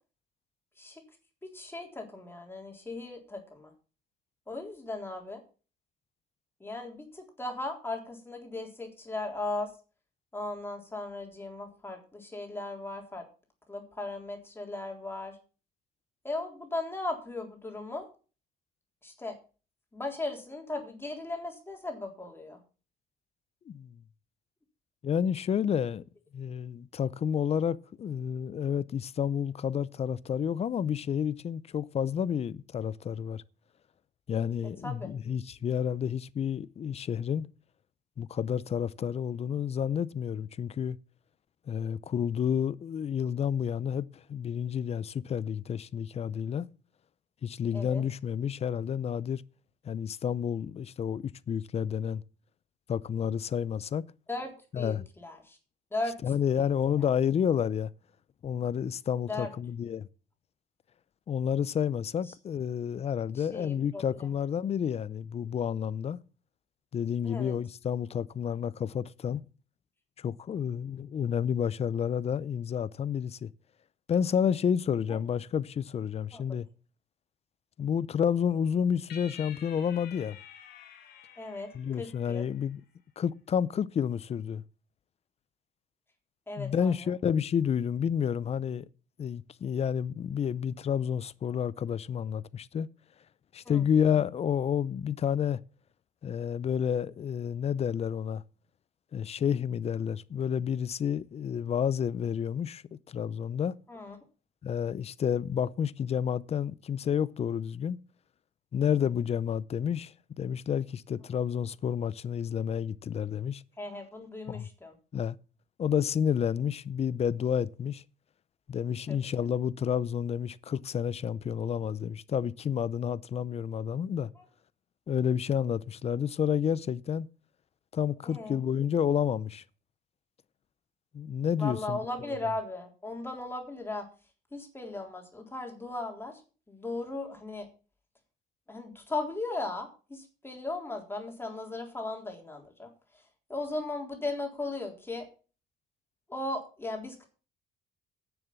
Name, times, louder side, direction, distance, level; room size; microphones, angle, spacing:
voice 1, 1.4-3.7 4.5-5.4 6.6-9.7 10.3-13.2 13.7-15.4 16.2-18.1 19.0-19.4 19.9-22.6 34.8-35.1 47.7-48.0 54.3-55.6 55.9-56.2 59.3-59.5 62.3-62.4 63.4-64.3 67.2-67.6 75.1-75.2 76.3-76.4 81.4-82.5 86.5-87.1 93.7-93.9 103.9-104.2 113.8-114.9 119.1-119.2 124.4-124.5 128.2-128.6 131.6-134.1 134.5-136.4 136.7-137.7 138.7-142.9 143.5-145.3 146.3-147.3, left 2 dB, 15° left, 3.7 m, -37 dB
voice 2, 23.7-24.0 25.0-26.0 26.3-33.4 34.3-37.5 38.2-41.0 41.7-46.7 47.4-49.4 49.8-52.2 52.9-54.0 54.7-55.0 56.2-57.9 58.4-60.1 61.3-66.2 66.9-69.4 70.2-73.5 74.1-76.7 77.8-80.4 81.7-82.8 83.2-84.6 86.6-88.9 89.2-92.9 93.5-95.6 96.2-98.4 99.1-103.8 104.6-108.0 108.7-113.6 114.5-114.7 115.1-115.4 115.8-118.0 118.7-124.3 125.1-127.3 127.9-129.6 131.1-132.0, left 8 dB, 40° left, 0.6 m, -30 dB
sound 1, 79.1-82.6, left 8 dB, 75° left, 4.3 m, -50 dB
10.5 x 7.1 x 7.2 m
cardioid pair, 110°, 17 cm